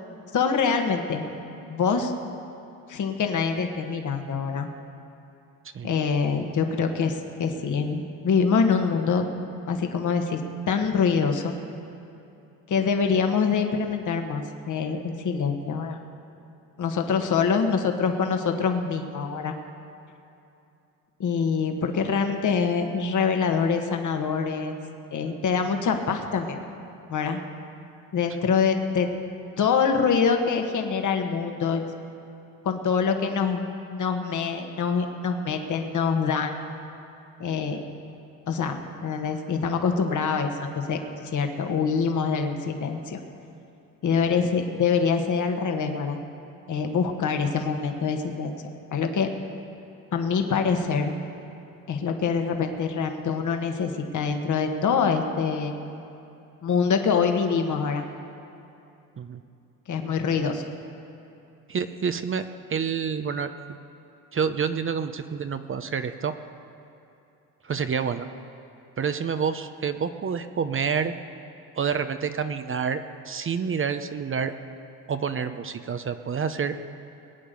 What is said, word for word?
sos realmente vos sin que nadie te esté mirando ahora. Sí. Eh, yo creo que, es, que sí. Vivimos en un mundo, así como decís, tan ruidoso que deberíamos de implementar más eh, el silencio ahora. Nosotros solos, nosotros con nosotros mismos ahora. Y porque realmente es revelador, es sanador, es, eh, te da mucha paz también, ¿verdad? Dentro de, de todo el ruido que genera el mundo, con todo lo que nos, nos, me, nos, nos meten, nos dan, eh, o sea, y estamos acostumbrados a eso, entonces, es cierto, huimos del silencio. Y debería ser, debería ser al revés, ¿verdad? Eh, buscar ese momento de silencio. Es lo que, a mi parecer, es lo que de repente realmente uno necesita dentro de todo este mundo que hoy vivimos ahora, uh-huh. que es muy ruidoso. Y, y decime, el, bueno, yo, yo entiendo que mucha gente no puede hacer esto, pues sería bueno, pero decime vos, eh, vos podés comer o de repente caminar sin mirar el celular o poner música, o sea, podés hacer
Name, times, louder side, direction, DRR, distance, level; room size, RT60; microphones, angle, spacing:
voice 1, 0.3-1.2 1.7-2.1 2.9-4.7 5.8-9.3 9.7-10.4 10.7-11.6 12.7-16.0 16.8-19.5 21.2-24.8 25.1-26.6 27.1-27.4 28.1-29.1 29.6-31.8 32.6-36.5 37.4-37.8 38.5-41.0 41.3-43.2 44.0-46.2 46.7-48.5 48.9-49.3 50.1-51.1 51.9-55.7 56.6-58.0 59.9-60.6, left 5 dB, 45° left, 4 dB, 1.7 m, -25 dB
voice 2, 61.7-62.4 62.7-63.5 64.3-66.3 67.6-68.3 69.0-71.1 71.7-74.5 75.1-76.7, right 6 dB, 30° right, 9 dB, 0.8 m, -28 dB
21.5 x 8.7 x 6.9 m, 2.7 s
supercardioid pair, 75°, 40 cm